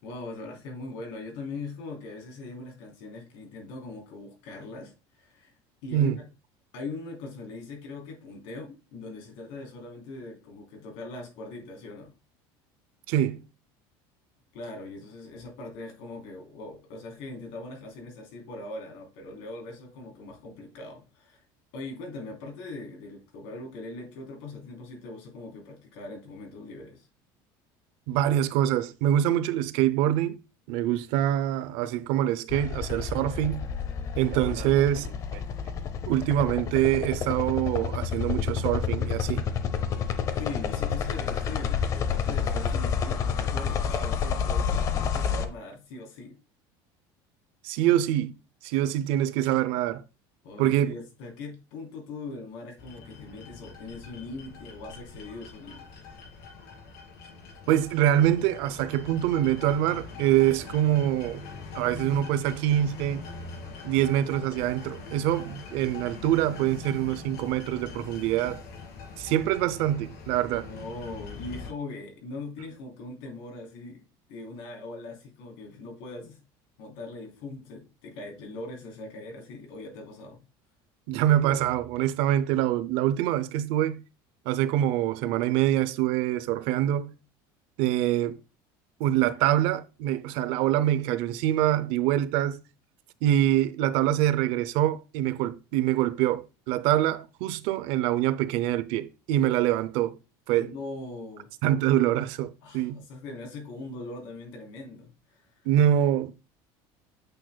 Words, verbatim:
Wow, la verdad es que es muy bueno. Yo también es como que a veces hay unas canciones que intento como que buscarlas. Y hay Mm, una, hay una cosa, le dice creo que punteo, donde se trata de solamente de como que tocar las cuerditas, ¿sí o no? sí, Claro, y entonces esa parte es como que, wow, o sea, es que intentaba unas canciones así por ahora, ¿no? Pero luego el resto es como que más complicado. Oye, cuéntame, aparte de, de tocar el ukelele, ¿qué otro pasatiempo sí te gusta como que practicar en tus momentos libres? varias cosas. Me gusta mucho el skateboarding, me gusta así como el skate, hacer surfing. Entonces, últimamente he estado haciendo mucho surfing y así. Oye, ¿y sientes que este deporte de surfing es como que muy complicado, cierto? Es como que tienes que saber nadar sí o sí. Sí o sí, sí o sí tienes que saber nadar. Oye, Porque ¿hasta qué punto tú del mar es como que te metes o tienes un límite o has excedido su límite? pues realmente hasta qué punto me meto al mar es como, a veces uno puede estar quince diez metros hacia adentro. Eso en altura pueden ser unos cinco metros de profundidad. Siempre es bastante, la verdad. Oh, y es como que no tienes como que un temor así de una ola así como que no puedas montarle y ¡fum! Se te cae, te logres hacer caer así, o ya te ha pasado. Ya me ha pasado, honestamente, la, la última vez que estuve, hace como semana y media, estuve surfeando. eh, un- la tabla, me- o sea, la ola me cayó encima, di vueltas y la tabla se regresó y me, gol- y me golpeó la tabla justo en la uña pequeña del pie y me la levantó. Fue No, bastante doloroso, ah, o sí. sea, que me hace con un dolor también tremendo. No.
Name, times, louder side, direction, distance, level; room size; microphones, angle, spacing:
voice 1, 0.0-5.5 5.8-6.1 6.7-12.1 14.5-21.4 21.7-27.1 40.4-46.3 50.4-55.9 70.5-74.0 74.3-76.4 76.8-80.4 100.6-101.5 102.6-105.5, left 3 dB, 65° left, 3.3 m, -41 dB
voice 2, 13.1-13.4 28.1-30.4 30.7-33.7 34.2-35.4 36.1-39.5 47.6-48.4 48.6-50.0 50.6-50.9 57.7-61.4 61.7-63.3 63.8-68.6 69.2-70.7 81.1-84.0 84.5-87.1 87.8-88.4 89.0-92.6 93.2-100.2 100.5-100.7 101.6-103.0 105.6-106.3, right 12 dB, 60° right, 0.6 m, -25 dB
sound 1, 32.5-45.4, left 7 dB, 30° left, 0.7 m, -29 dB
sound 2, 52.8-71.7, left 4 dB, 80° left, 3.5 m, -43 dB
8.6 x 6.1 x 2.2 m
cardioid pair, 170°, 11 cm